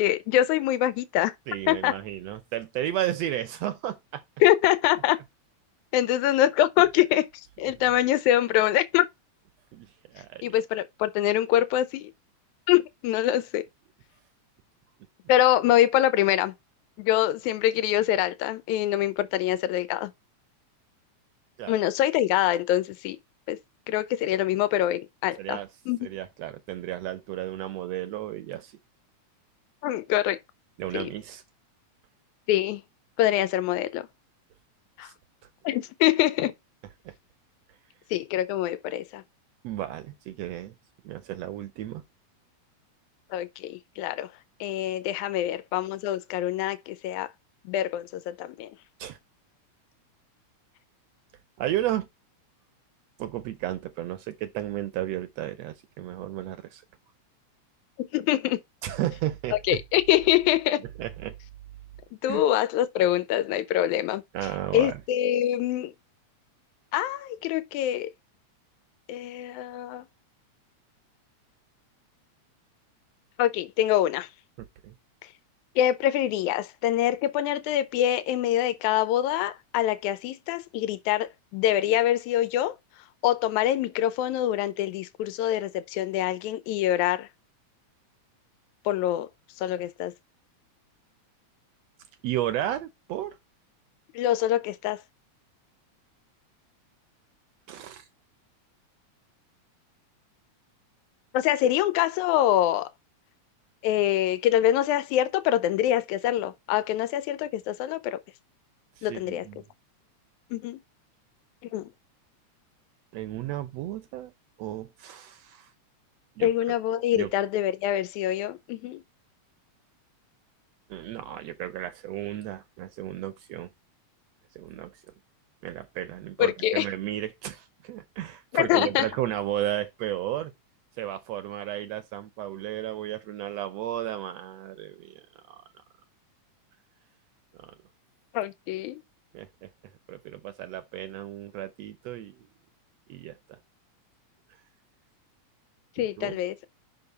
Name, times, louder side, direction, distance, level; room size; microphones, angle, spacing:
voice 1, 0.0-1.3 1.7-1.9 4.4-5.2 5.9-7.3 7.6-9.1 10.4-12.1 12.7-13.6 15.3-16.5 17.0-20.1 21.7-23.2 23.5-23.6 23.9-25.6 25.9-26.0 29.8-30.4 30.9-31.1 32.5-32.8 33.2-34.0 35.0-35.1 35.7-36.5 38.1-39.2 43.3-44.3 44.6-47.3 47.7-48.7 58.0-58.6 59.7-60.8 62.2-64.2 64.7-65.9 66.9-68.1 69.1-70.0 73.4-74.3 75.8-82.8 83.2-87.3 88.9-89.3 89.6-90.1 94.2-95.0 101.3-102.9 103.8-108.2 109.0-109.5 110.5-110.8 111.7-111.9 116.4-119.0 126.4-126.9 128.5-129.1 138.3-139.0 146.0-146.7, left 13 dB, 90° left, 2.0 m, -24 dB
voice 2, 1.5-4.2 9.7-10.6 21.6-21.7 25.4-25.7 26.0-28.7 30.8-31.4 35.0-35.1 37.1-37.2 39.6-40.7 41.0-42.0 49.0-49.2 51.6-52.1 53.2-56.8 58.8-59.8 61.0-61.4 62.3-62.4 64.3-65.0 74.6-74.9 92.2-93.4 97.7-98.1 109.0-109.7 113.1-114.3 114.6-115.7 116.4-116.8 117.1-117.3 120.9-123.7 124.6-125.0 125.6-130.5 131.0-135.6 137.6-137.7 139.3-139.7 140.1-142.5 143.1-143.6 146.0-146.4, right 13 dB, 75° right, 1.7 m, -33 dB
5.9 x 4.6 x 4.0 m
omnidirectional pair, 3.3 m